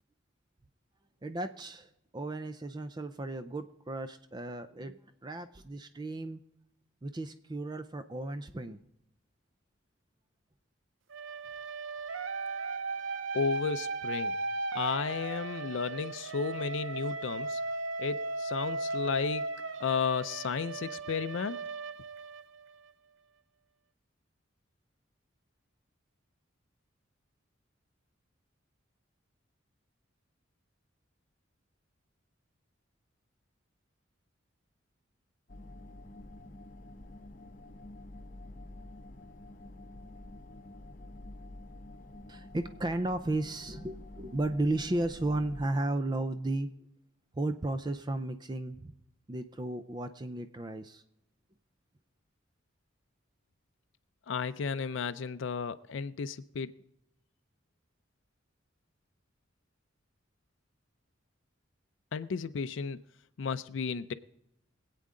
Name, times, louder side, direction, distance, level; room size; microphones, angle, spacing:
voice 1, 1.2-6.4 7.0-8.8 42.3-46.7 47.3-49.0 49.3-51.0, right 2 dB, 20° right, 0.5 m, -34 dB
sound 1, 11.1-22.9, right 3 dB, 75° right, 0.6 m, -36 dB
voice 2, 13.3-14.4 14.7-17.6 18.0-19.5 19.8-21.6 54.3-56.7 62.1-63.0 63.4-64.1, left 5 dB, 70° left, 0.4 m, -33 dB
sound 2, 35.5-45.7, left 1 dB, 45° left, 0.8 m, -48 dB
23.0 x 8.4 x 3.7 m
head